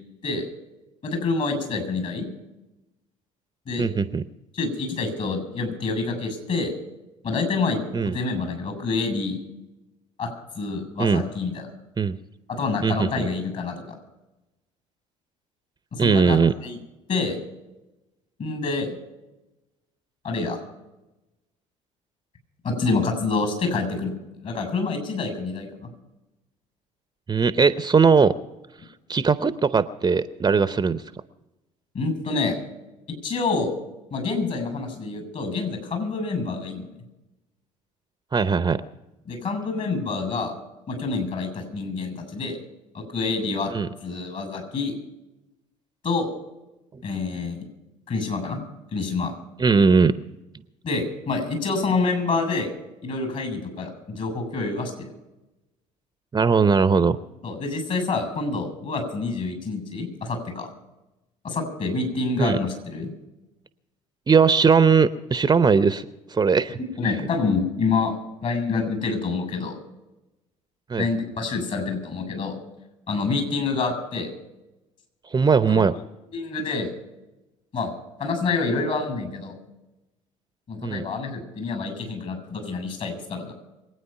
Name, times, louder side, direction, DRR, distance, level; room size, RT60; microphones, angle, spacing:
voice 1, 1.0-2.3 3.7-3.9 4.5-6.7 7.2-9.4 10.2-10.3 10.6-11.7 12.5-14.0 15.9-16.8 17.1-17.4 18.4-18.9 20.2-20.6 22.6-24.1 24.4-25.7 31.9-32.6 33.2-33.7 34.1-36.8 39.3-40.5 40.9-42.6 42.9-43.7 44.0-44.9 46.0-46.3 47.0-47.7 48.1-48.6 48.9-49.3 50.8-52.7 53.0-55.1 57.4-60.7 61.4-63.1 67.0-69.8 71.0-72.5 73.1-74.3 75.7-75.9 76.3-76.9 77.7-77.9 78.2-79.6 80.7-83.5, left 3 dB, 50° left, 7 dB, 7.6 m, -27 dB
voice 2, 3.8-4.2 7.9-8.2 11.0-11.2 12.0-12.2 12.8-13.3 16.0-16.6 27.3-28.3 29.1-31.0 38.3-38.8 43.7-43.9 49.6-50.2 56.3-57.2 62.4-62.6 64.3-66.0 66.3-66.8 70.9-71.1 75.3-76.0 80.8-81.0, right 5 dB, 25° right, 14 dB, 0.7 m, -19 dB
24.0 x 9.4 x 5.8 m, 1.0 s
hypercardioid pair, 60°, 17 cm